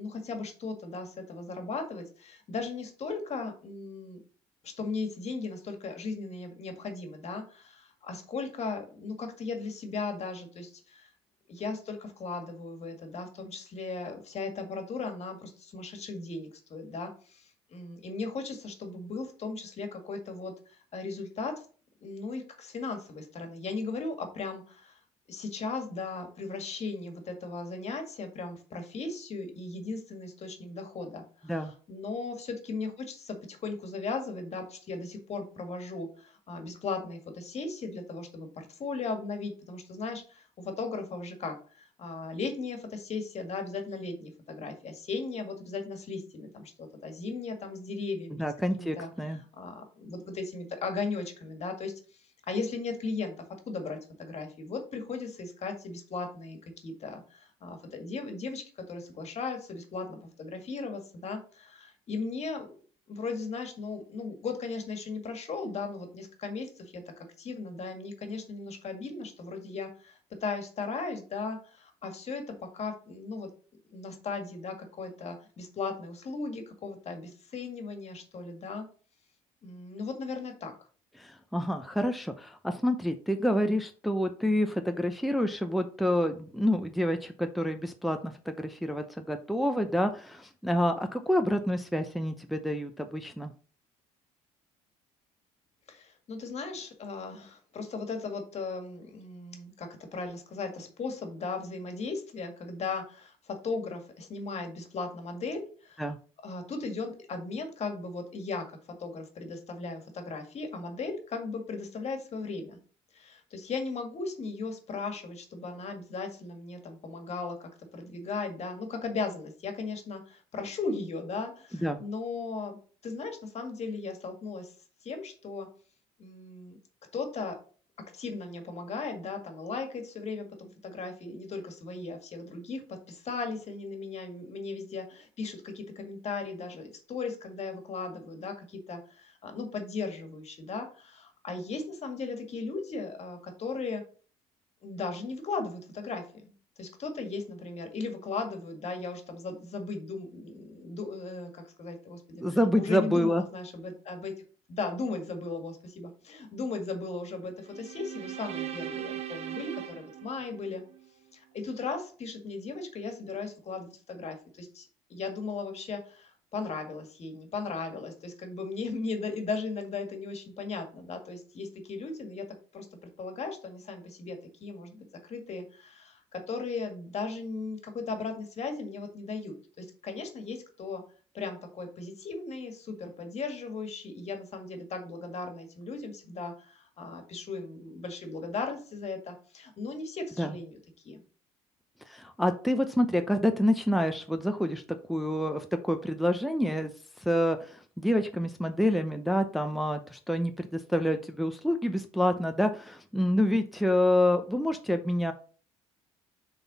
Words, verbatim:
ну, хотя бы что-то, да, с этого зарабатывать. Даже не столько, м, что мне эти деньги настолько жизненно не- необходимы, да, а сколько, ну, как-то я для себя даже, то есть я столько вкладываю в это, да, в том числе вся эта аппаратура, она просто сумасшедших денег стоит, да. М, И мне хочется, чтобы был в том числе какой-то вот э, результат, ну и как с финансовой стороны. Я не говорю о прям сейчас, да, превращении вот этого занятия прям в профессию и единственный источник дохода. Да. Но все-таки мне хочется потихоньку завязывать, да, потому что я до сих пор провожу а, бесплатные фотосессии для того, чтобы портфолио обновить, потому что, знаешь, у фотографов же как? А, летняя фотосессия, да, обязательно летние фотографии, осенняя, вот обязательно с листьями там что-то, да, зимняя там с деревьями, Да, с какими-то контекстная. а, вот, вот этими огонечками, да, то есть а если нет клиентов, откуда брать фотографии? Вот приходится искать бесплатные какие-то а, фото- дев- девочки, которые соглашаются бесплатно пофотографироваться, да. И мне вроде, знаешь, ну, ну, год, конечно, еще не прошел, да, ну вот несколько месяцев я так активно, да, и мне, конечно, немножко обидно, что вроде я пытаюсь, стараюсь, да, а все это пока, ну вот на стадии, да, какой-то бесплатной услуги, какого-то обесценивания, что ли, да. М, Ну вот, наверное, так. Ага, хорошо. А смотри, ты говоришь, что ты фотографируешь, и вот, э, ну, девочек, которые бесплатно фотографироваться готовы, да. А, а какую обратную связь они тебе дают обычно? Ну, ты знаешь, а, просто вот это вот, эм, как это правильно сказать, это способ, да, взаимодействия, когда фотограф снимает бесплатно модель, Да. а, тут идет обмен, как бы вот я как фотограф предоставляю фотографии, а модель как бы предоставляет свое время. То есть я не могу с нее спрашивать, чтобы она обязательно мне там помогала как-то продвигать, да, ну, как обязанность. Я, конечно, прошу ее, да, Да. но ты знаешь, на самом деле я столкнулась с тем, что м, кто-то активно мне помогает, да, там и лайкает все время потом фотографии, не только свои, а всех других, подписались они на меня, м- мне везде пишут какие-то комментарии, даже в сторис, когда я выкладываю, да, какие-то, а, ну, поддерживающие, да, а есть на самом деле такие люди, а, которые даже не выкладывают фотографии. То есть кто-то есть, например, или выкладывают, да, я уже там за- забыть, дум, м, ду- э, как сказать, господи, Забыть уже не думала, забыла. знаешь, об, эт- об этих, да, думать забыла, вот, спасибо, думать забыла уже об этой фотосессии, но самые первые, я вот помню, были, которые вот в мае были, и тут раз пишет мне девочка, я собираюсь выкладывать фотографии. То есть я думала вообще, понравилось ей, не понравилось. То есть как бы мне, мне да- и даже иногда это не очень понятно, да. То есть есть такие люди, но я так просто предполагаю, что они сами по себе такие, может быть, закрытые, которые даже н- какой-то обратной связи мне вот не дают. То есть, конечно, есть кто прям такой позитивный, супер поддерживающий, и я на самом деле так благодарна этим людям, всегда а, пишу им большие благодарности за это, но не все, к Да. сожалению, такие. А ты вот смотри, а когда ты начинаешь, вот заходишь в такую в такое предложение с э, девочками, с моделями, да, там, а, то, что они предоставляют тебе услуги бесплатно, да, м, ну ведь, э, вы можете обменяться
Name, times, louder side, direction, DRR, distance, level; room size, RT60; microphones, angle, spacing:
voice 1, 0.0-4.2 4.6-11.1 11.5-21.5 22.0-25.0 25.3-48.5 48.7-51.9 52.5-62.8 63.1-73.5 73.9-78.8 79.6-80.7 95.9-106.0 106.4-112.8 113.1-122.8 123.0-124.7 125.0-125.7 126.2-126.8 127.1-127.6 128.1-144.0 144.8-146.5 146.8-154.3 154.7-160.8 161.3-172.5 172.7-181.0 181.3-190.8 191.0-191.2, left 4 dB, 50° left, 5 dB, 1.9 m, -37 dB
voice 2, 48.4-49.4 81.2-93.5 106.0-106.2 121.8-122.0 152.4-153.4 190.4-190.5 192.1-194.8 195.1-196.9 197.2-205.3, equal, ahead, 6 dB, 0.7 m, -28 dB
sound 1, 157.7-161.1, right 10 dB, 45° right, 1.1 m, -39 dB
6.8 x 4.0 x 4.1 m, 0.40 s
supercardioid pair, 75°, 15 cm